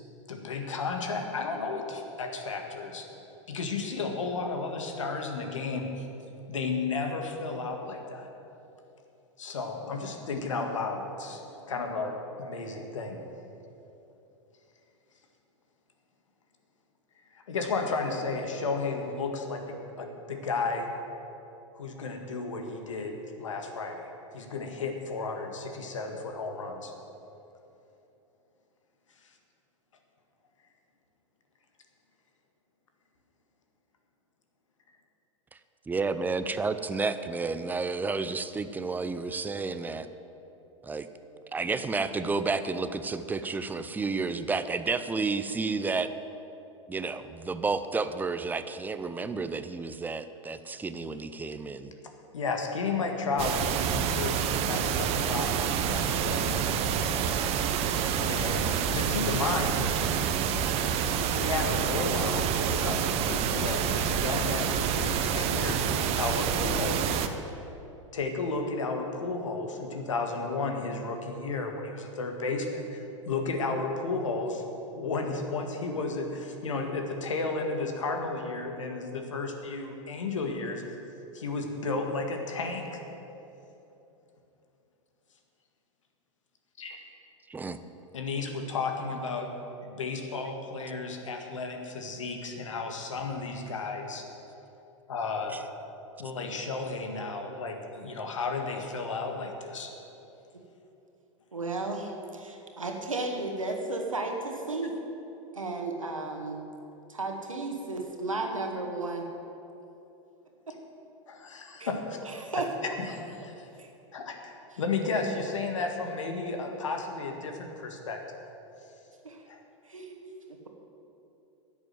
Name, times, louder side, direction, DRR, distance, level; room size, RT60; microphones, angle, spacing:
voice 1, 0.3-3.1 3.5-6.1 6.5-8.3 9.4-13.2 17.3-20.9 21.8-26.9 52.3-56.6 58.2-59.9 61.2-65.8 66.2-67.1 68.1-74.6 74.9-81.0 81.3-83.0 86.8-87.0 88.1-89.5 89.8-94.2 95.1-95.6 96.2-99.9 111.3-112.2 113.0-113.7 114.1-118.4 119.5-119.6, left 3 dB, 75° left, 4 dB, 1.8 m, -33 dB
voice 2, 35.9-40.1 40.8-41.1 41.5-46.1 46.9-51.9 87.5-87.8 95.5-95.6, right 4 dB, 10° right, 11 dB, 0.6 m, -31 dB
sound 1, 53.4-67.3, right 7 dB, 40° right, 0.9 m, -28 dB
voice 3, 101.5-104.9 105.5-106.6 107.1-109.3 111.8-111.9 112.2-112.7 113.8-113.9 119.2-119.4 119.9-120.2 120.5-120.7, right 2 dB, 90° right, 2 dB, 1.8 m, -34 dB
10.5 x 8.1 x 9.4 m, 2.9 s
figure-of-eight pair, 95°, 16 cm